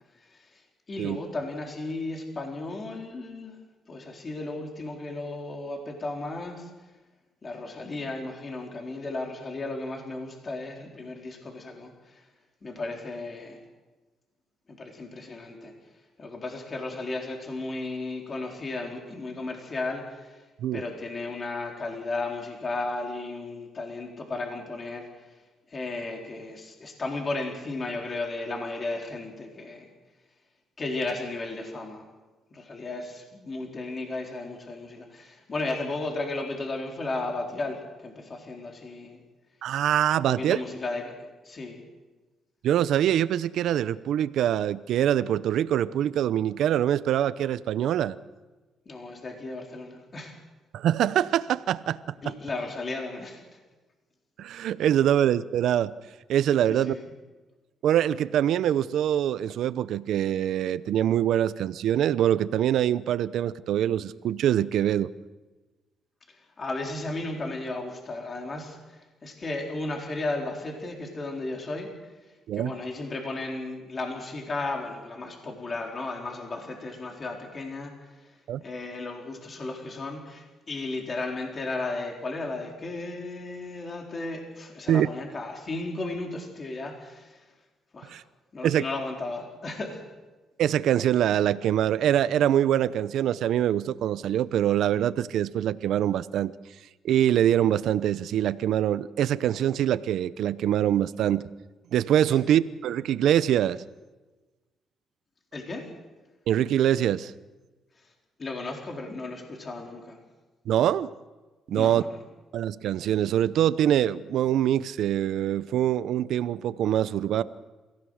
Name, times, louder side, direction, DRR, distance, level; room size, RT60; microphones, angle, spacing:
voice 1, 0.2-0.6 0.9-3.6 3.9-6.7 7.4-12.2 12.6-13.6 14.7-15.7 16.2-20.4 20.7-25.1 25.7-29.9 30.8-32.1 32.5-39.2 40.3-41.8 48.9-50.3 52.2-53.4 56.7-57.1 66.3-71.9 72.5-78.1 78.6-87.4 87.9-88.2 88.5-90.0 102.4-102.5 105.5-105.9 108.4-110.2 111.7-112.2, left 2 dB, 35° left, 1 dB, 4.1 m, -34 dB
voice 2, 39.6-40.6 42.6-48.2 50.7-52.3 54.4-55.9 56.3-56.9 57.8-65.1 72.5-72.7 78.5-78.6 84.9-85.1 88.1-88.2 88.6-88.9 90.6-96.5 97.0-101.4 101.9-103.8 106.5-107.3 110.7-111.1 111.7-112.0 112.5-117.4, right 11 dB, 75° right, 16 dB, 0.8 m, -24 dB
27.5 x 16.5 x 6.5 m, 1.2 s
cardioid pair, 90°, 0 cm